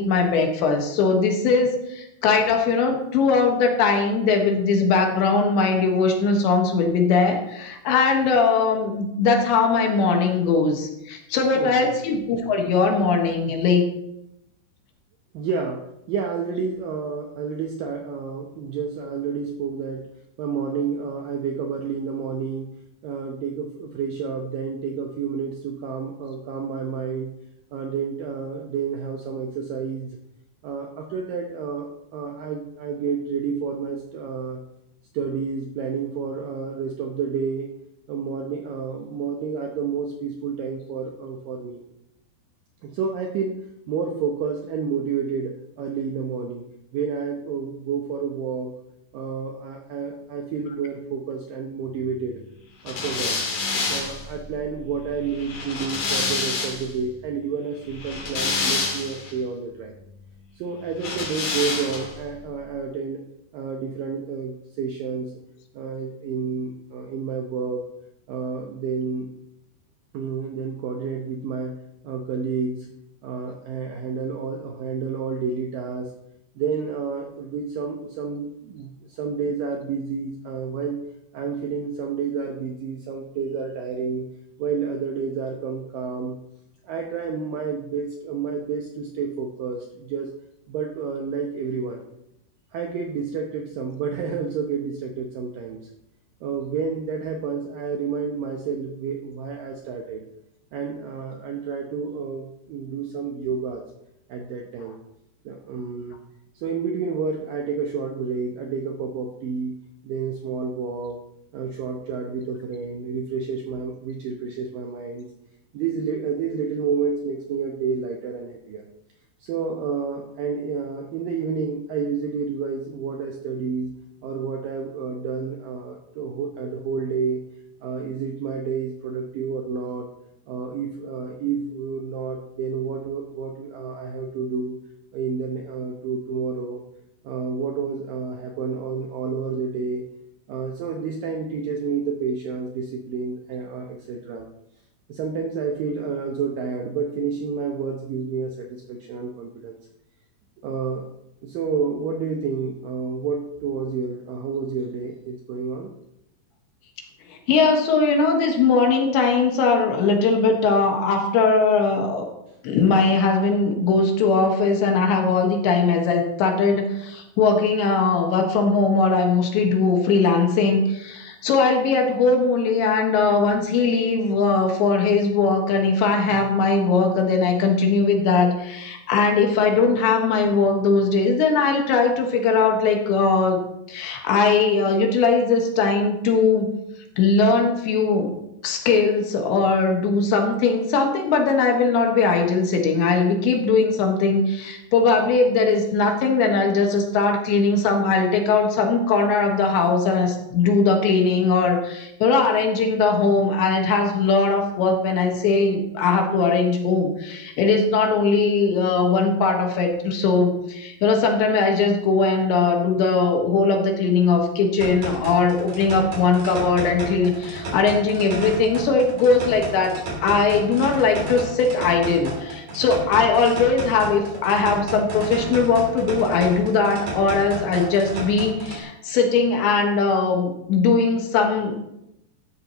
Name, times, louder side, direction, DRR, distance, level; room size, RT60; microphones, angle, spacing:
voice 1, 0.0-13.9 157.5-162.3 162.6-183.6 183.9-186.7 187.2-188.3 188.6-220.0 220.2-231.8, left 4 dB, 80° left, 3 dB, 3.7 m, -20 dB
voice 2, 11.5-12.0 15.3-20.1 20.4-22.7 23.0-27.3 27.7-30.2 30.6-34.6 35.1-37.7 38.1-41.8 42.8-46.7 46.9-48.7 49.1-52.4 52.8-53.4 53.8-59.9 60.6-63.2 63.5-65.3 65.7-67.8 68.3-69.3 70.1-71.8 72.0-72.9 73.2-76.1 76.6-81.0 81.3-84.3 84.6-86.4 86.8-90.3 90.7-92.1 92.7-95.8 96.4-100.3 100.7-103.8 104.3-105.0 105.5-106.2 106.6-109.8 110.0-111.2 111.5-115.3 115.7-118.8 119.4-124.0 124.2-127.4 127.8-130.1 130.5-134.8 135.1-136.8 137.2-140.0 140.5-144.5 145.1-149.8 150.6-151.1 151.4-155.9 176.3-176.4 180.5-180.6, right 5 dB, 80° right, 2 dB, 2.0 m, -29 dB
sound 1, 52.9-57.0 57.9-59.3 61.0-62.2, left 3 dB, 55° left, 3.2 m, -27 dB
sound 2, 214.8-228.8, right 2 dB, 45° right, 3.9 m, -32 dB
13.5 x 11.5 x 3.0 m, 0.83 s
omnidirectional pair, 5.1 m